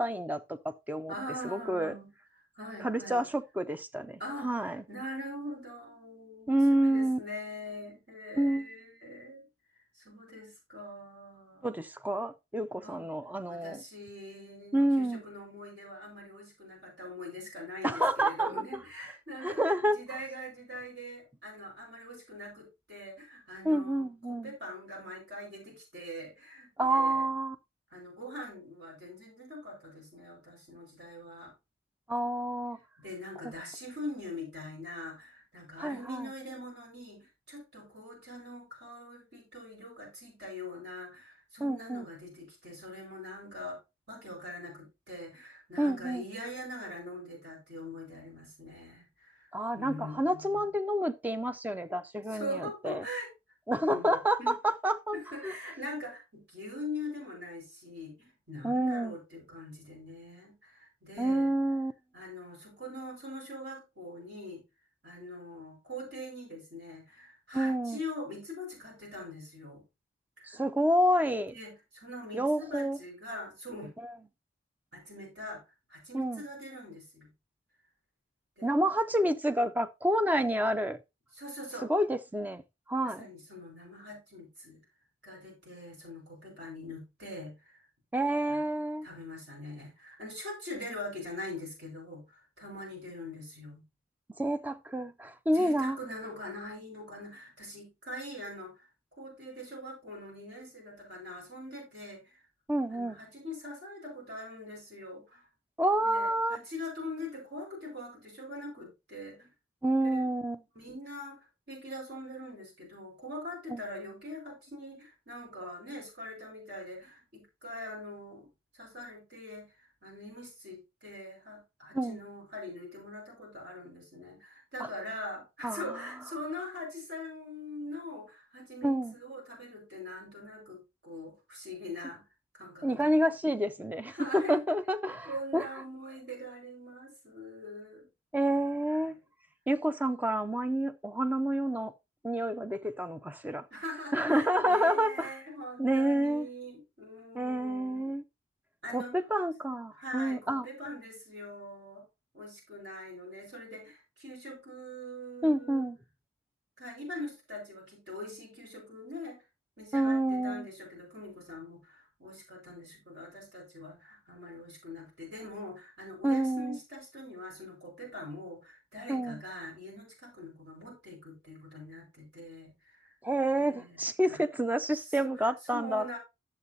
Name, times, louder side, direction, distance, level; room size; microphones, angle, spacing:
voice 1, 0.0-1.1 1.4-1.9 2.8-4.8 6.5-7.2 8.4-8.7 11.6-13.8 14.7-15.2 17.8-18.5 19.4-20.0 23.6-24.5 26.8-27.6 32.1-32.8 35.8-36.3 41.6-42.1 45.8-46.2 49.5-53.1 53.7-55.2 55.4-55.5 58.6-59.1 61.2-61.9 67.5-68.0 70.4-71.6 72.3-73.0 74.0-74.1 76.1-76.4 78.6-81.0 81.9-82.6 82.9-83.3 88.1-89.1 94.4-96.0 102.7-103.2 105.8-106.6 109.8-110.6 113.7-113.8 121.9-122.2 124.8-124.9 125.6-126.0 128.8-129.1 132.8-135.7 138.3-139.2 139.7-141.9 142.2-143.6 144.1-145.3 145.8-146.5 147.3-148.2 148.9-150.7 155.4-156.0 159.9-160.7 166.2-166.8 169.1-169.4 173.2-176.1, right 1 dB, 10° right, 0.4 m, -29 dB
voice 2, 1.1-2.1 2.5-3.3 4.2-9.5 9.9-11.7 12.8-13.1 13.5-27.3 27.9-31.5 33.0-43.8 44.1-49.5 49.7-50.7 52.3-53.3 53.8-54.6 55.1-61.5 62.1-64.6 65.0-69.8 70.4-70.6 71.5-73.9 74.9-75.6 75.9-77.3 78.6-78.7 81.3-81.9 83.0-84.8 85.2-87.8 88.5-88.6 89.0-93.8 95.5-98.9 99.2-102.3 102.9-105.4 106.0-109.5 110.1-110.3 110.7-132.2 132.5-133.1 134.1-134.6 135.2-138.1 138.6-139.1 143.7-148.1 148.8-149.2 150.0-152.0 152.3-155.9 156.8-159.4 159.8-173.1 173.6-174.0 174.3-174.4 175.0-176.2, left 1 dB, 55° right, 4.8 m, -43 dB
11.0 x 7.5 x 2.7 m
head